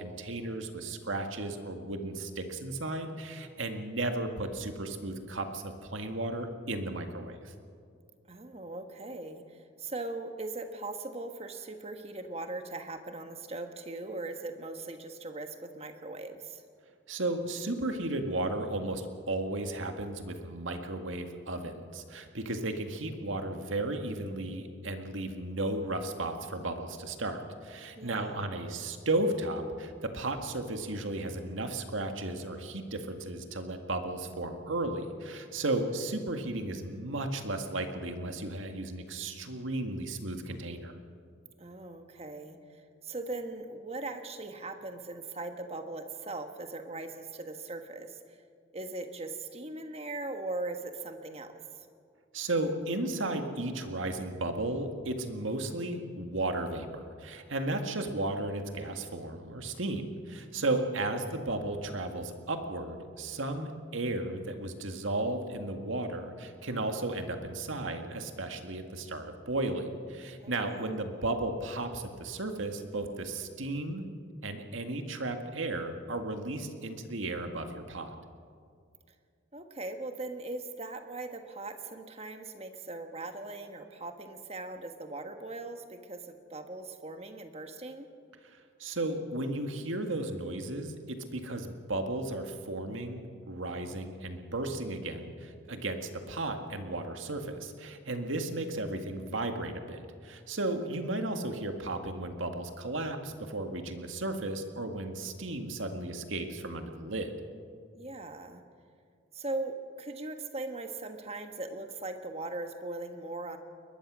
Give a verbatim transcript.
containers with scratches or wooden sticks inside, and never put super smooth cups of plain water in the microwave. Oh, okay. So is it possible for superheated water to happen on the stove too, or is it mostly just a risk with microwaves? So, superheated water almost always happens with microwave ovens because they can heat water very evenly and leave no rough spots for bubbles to start. Now, Yeah. on a stovetop, the pot surface usually has enough scratches or heat differences to let bubbles form early. So, superheating is much less likely unless you ha- use an extremely smooth container. Oh, okay. So then what actually happens inside the bubble itself as it rises to the surface? Is it just steam in there or is it something else? So, inside each rising bubble, it's mostly water vapor, and that's just water in its gas form or steam. So, as the bubble travels upward, some air that was dissolved in the water can also end up inside, especially at the start of boiling. Now, when Okay. the bubble pops at the surface, both the steam and any trapped air are released into the air above your pot. Okay, well then is that why the pot sometimes makes a rattling or popping sound as the water boils because of bubbles forming and bursting? So, when you hear those noises, it's because bubbles are forming, rising, and bursting again against the pot and water surface. And this makes everything vibrate a bit. So, you might also hear popping when bubbles collapse before reaching the surface or when steam suddenly escapes from under the lid. Yeah. So could you explain why sometimes it looks like the water is boiling more on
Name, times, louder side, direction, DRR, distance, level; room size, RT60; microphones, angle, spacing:
voice 1, 0.0-7.5 17.1-41.0 52.3-74.0 74.4-78.1 88.8-107.3, right 2 dB, 85° right, 5 dB, 1.9 m, -34 dB
voice 2, 8.3-16.6 28.0-28.5 41.6-48.4 48.7-51.5 70.4-70.9 79.5-88.1 100.9-101.0 107.9-108.6 109.3-113.6, right 2 dB, 30° right, 6 dB, 1.4 m, -40 dB
21.5 x 20.5 x 6.3 m, 2.2 s
head